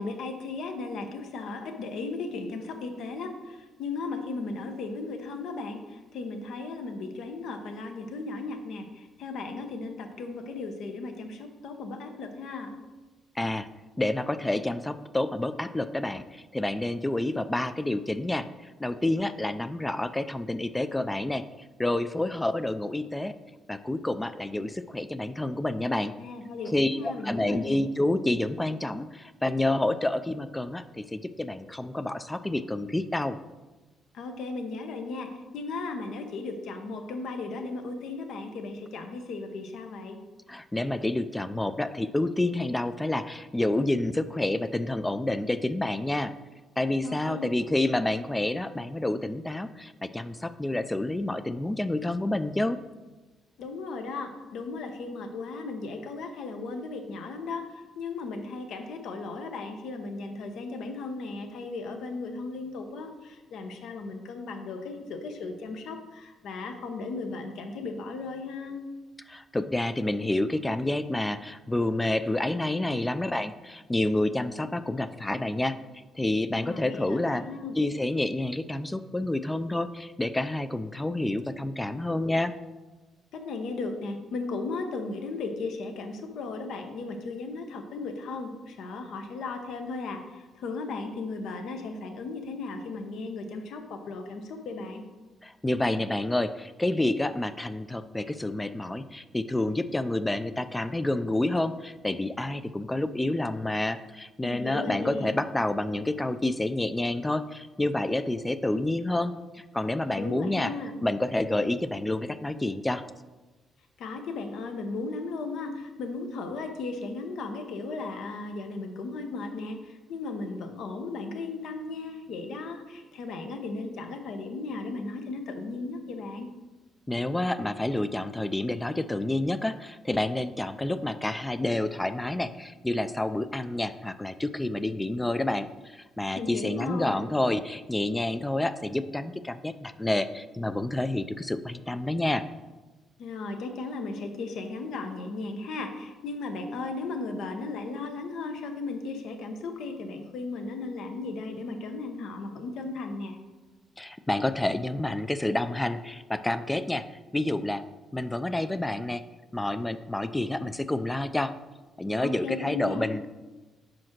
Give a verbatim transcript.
Bên i tê á, nên là chú sợ ít để ý mấy cái chuyện chăm sóc y tế lắm. Nhưng á, mà khi mà mình ở viện với người thân đó bạn, thì mình thấy á, là mình bị choáng ngợp và lo nhiều thứ nhỏ nhặt nè. Theo bạn á, thì nên tập trung vào cái điều gì để mà chăm sóc tốt và bớt áp lực ha? À, để mà có thể chăm sóc tốt mà bớt áp lực đó bạn, thì bạn nên chú ý vào ba cái điều chỉnh nha. Đầu tiên á, là nắm rõ cái thông tin y tế cơ bản nè, rồi phối hợp với đội ngũ y tế và cuối cùng á, là giữ sức khỏe cho bản thân của mình nha bạn. À, hai điều Khi chính ha. mà bạn ghi chú chỉ dẫn quan trọng và nhờ hỗ trợ khi mà cần á, thì sẽ giúp cho bạn không có bỏ sót cái việc cần thiết đâu. Ok, mình nhớ rồi nha. Nhưng á, mà nếu chỉ được chọn một trong ba điều đó để mà ưu tiên đó bạn, thì bạn sẽ chọn cái gì và vì sao vậy? Nếu mà chỉ được chọn một đó thì ưu tiên hàng đầu phải là giữ gìn sức khỏe và tinh thần ổn định cho chính bạn nha. Tại vì Ok. sao? Tại vì khi mà bạn khỏe đó, bạn mới đủ tỉnh táo và chăm sóc như là xử lý mọi tình huống cho người thân của mình chứ. Đúng rồi đó, đúng là khi mệt quá mình dễ cáu gắt hay là quên cái việc nhỏ lắm đó. Nhưng mà mình hay cảm thấy tội lỗi đó bạn khi mà mình dành thời gian cho bản thân nè, thay vì ở bên người thân liên tục á. Làm sao mà mình cân bằng được cái giữa cái sự chăm sóc và không để người bệnh cảm thấy bị bỏ rơi ha? Thực ra thì mình hiểu cái cảm giác mà vừa mệt vừa áy náy này lắm đó bạn. Nhiều người chăm sóc á cũng gặp phải bạn nha. Thì bạn có Ờ thể vậy thử hả? là chia sẻ nhẹ nhàng cái cảm xúc với người thân thôi, để cả hai cùng thấu hiểu và thông cảm hơn nha. Cách này nghe được nè, mình cũng á, từng nghĩ đến việc chia sẻ cảm xúc rồi đó bạn, nhưng mà chưa dám nói thật với người thân, sợ họ sẽ lo thêm thôi à. Thường á bạn thì người bệnh á, sẽ phản ứng như thế nào khi mà nghe người chăm sóc bộc lộ cảm xúc về bạn? Như vậy nè bạn ơi, cái việc á, mà thành thật về cái sự mệt mỏi thì thường giúp cho người bệnh người ta cảm thấy gần gũi hơn, tại vì ai thì cũng có lúc yếu lòng mà. Nên Mình á, hiểu bạn có thể rồi, bắt đầu bằng những cái câu chia sẻ nhẹ nhàng thôi, như vậy á, thì sẽ tự nhiên hơn. Còn nếu mà bạn đúng muốn rồi nha, ha. mình có thể gợi ý cho bạn luôn cái cách nói chuyện cho. Có chứ bạn ơi, mình muốn lắm luôn á. Mình muốn thử á, chia sẻ ngắn gọn cái kiểu là à, dạo này mình cũng hơi mệt nè, nhưng mà mình vẫn ổn, bạn cứ yên tâm nha. Vậy đó. Theo bạn á, thì nên chọn cái thời điểm nào để mà nói cho nó tự nhiên nhất vậy bạn? Nếu á, mà phải lựa chọn thời điểm để nói cho tự nhiên nhất á, thì bạn nên chọn cái lúc mà cả hai đều thoải mái nè, như là sau bữa ăn nha, hoặc là trước khi mà đi nghỉ ngơi đó bạn. Mà Mình chia sẻ hiểu ngắn gọn rồi. thôi, nhẹ nhàng thôi á, sẽ giúp tránh cái cảm giác nặng nề, nhưng mà vẫn thể hiện được cái sự quan tâm đó nha. Rồi, chắc chắn là mình sẽ chia sẻ ngắn gọn nhẹ nhàng ha. Nhưng mà bạn ơi, nếu mà người bệnh nó lại lo lắng hơn sau khi mình chia sẻ cảm xúc đi, thì bạn khuyên mình nó nên làm gì đây để mà trấn an họ mà vẫn chân thành nè? Bạn có thể nhấn mạnh cái sự đồng hành và cam kết nha. Ví dụ là mình vẫn ở đây với bạn nè, mọi mình mọi chuyện á, mình sẽ cùng lo cho. Và nhớ Ok giữ cái thái luôn độ nè. bình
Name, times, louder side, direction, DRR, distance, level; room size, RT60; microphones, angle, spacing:
voice 1, 0.0-12.8 26.2-27.9 34.1-40.2 47.0-47.5 53.6-68.8 76.5-77.8 83.3-95.0 104.4-105.4 110.2-111.0 114.0-126.5 136.3-137.2 143.2-153.4 162.2-163.0, left 3 dB, 75° left, 5 dB, 0.9 m, -36 dB
voice 2, 13.4-13.7 14.0-21.4 21.8-23.3 23.7-26.1 26.7-33.4 40.5-46.3 46.8-52.8 69.3-75.8 76.1-77.4 77.7-82.5 95.4-110.7 111.0-113.0 127.1-142.4 154.0-157.0 157.3-157.8 158.1-159.2 159.5-161.5 162.0-163.3, left 1 dB, 10° left, 12 dB, 0.3 m, -29 dB
5.1 x 4.8 x 5.9 m, 1.2 s
cardioid pair, 90°, 0 cm